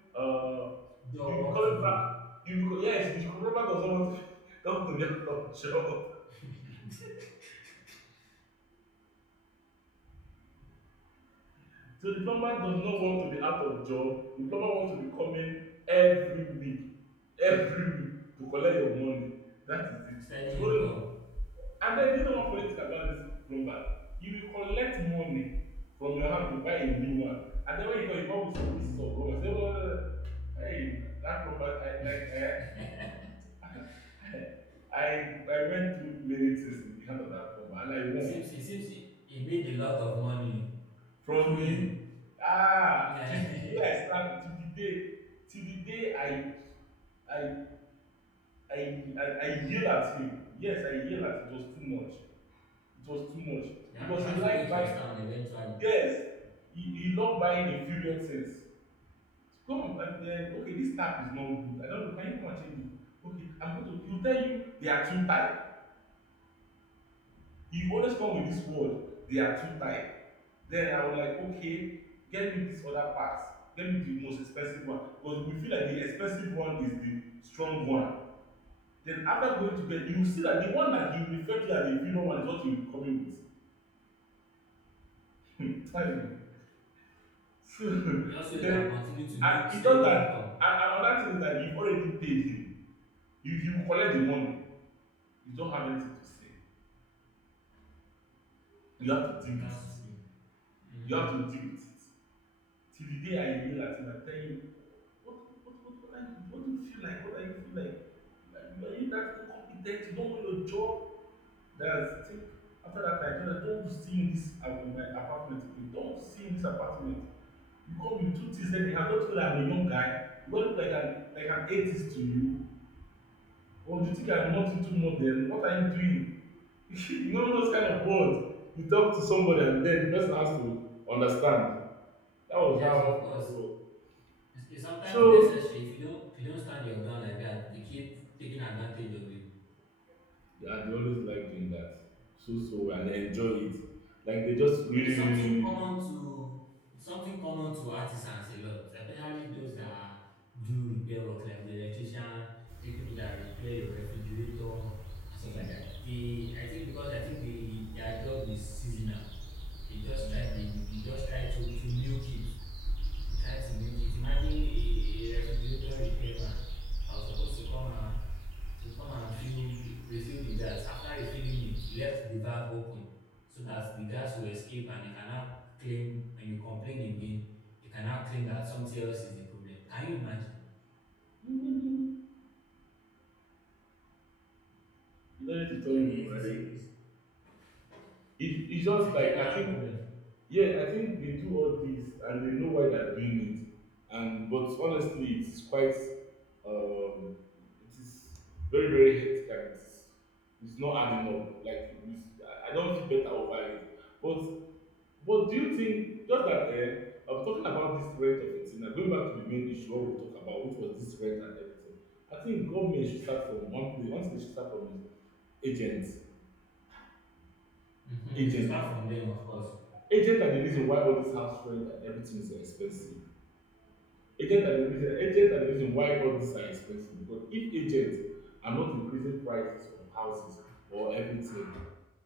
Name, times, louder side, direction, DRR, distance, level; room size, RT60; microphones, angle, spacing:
voice 1, 0.1-0.7 1.3-2.0 2.5-4.2 4.6-6.0 7.0-7.6 12.0-15.6 15.9-16.8 17.4-18.1 18.4-19.3 19.7-20.1 20.5-20.9 21.6-23.2 23.5-23.8 24.2-25.5 26.0-27.4 27.7-30.0 30.6-30.9 31.2-32.6 33.6-33.8 34.2-34.5 34.9-38.4 41.3-41.9 42.4-43.4 43.7-45.0 45.5-46.5 47.3-47.5 48.7-52.0 53.1-53.7 54.0-54.9 55.8-56.2 56.7-58.5 59.7-62.9 63.2-63.3 63.6-65.5 67.7-69.0 69.3-70.0 70.7-71.9 72.3-73.4 73.8-77.2 77.5-78.1 79.0-83.3 85.6-86.3 87.7-88.9 89.4-90.3 90.6-92.7 93.4-94.5 95.4-96.0 96.4-96.5 99.0-99.9 101.0-101.7 103.0-104.5 105.3-105.4 105.8-107.9 108.5-111.0 111.7-112.4 112.8-117.2 117.9-122.5 123.9-126.3 126.9-128.4 128.8-130.7 131.1-131.7 132.5-133.1 133.5-133.7 135.1-135.5 140.6-141.9 142.5-143.7 144.2-145.7 155.4-155.7 160.2-160.4 181.4-182.1 185.4-186.6 188.4-189.7 190.5-193.6 194.1-196.0 196.6-197.3 198.0-198.1 198.7-199.7 200.6-203.8 204.2-204.5 205.2-207.0 207.3-211.8 212.3-215.0 215.6-216.0 216.9-217.0 218.4-218.7 220.1-223.2 224.4-228.1 228.6-230.5 230.9-231.7, right 1 dB, 30° right, 1 dB, 0.6 m, -31 dB
voice 2, 1.0-2.0 6.3-8.3 13.0-13.2 20.3-21.0 32.0-34.2 34.7-34.9 38.1-39.0 39.3-40.8 41.4-42.0 43.0-43.8 52.5-52.6 53.9-55.8 67.3-67.4 86.1-86.3 88.2-90.5 96.3-96.4 97.7-97.8 98.7-98.8 99.5-100.3 100.8-101.5 132.7-133.5 134.5-139.5 145.0-146.5 146.9-150.2 150.5-152.5 152.8-154.9 155.3-159.3 159.9-162.5 163.3-166.6 167.0-168.2 168.8-173.1 173.5-177.4 177.9-180.6 185.9-186.8 187.4-188.1 189.0-190.1 216.3-216.4 218.0-219.8 223.8-223.9 224.3-224.4 230.6-231.0 231.5-231.8, equal, 90° left, -12 dB, 1.2 m, -39 dB
sound 1, 20.1-28.1, equal, 60° left, 1.4 m, -39 dB
sound 2, 28.5-34.0, left 1 dB, 30° left, 0.4 m, -39 dB
sound 3, 152.7-172.0, right 1 dB, 80° right, 0.7 m, -36 dB
4.2 x 2.7 x 2.7 m, 1.0 s
head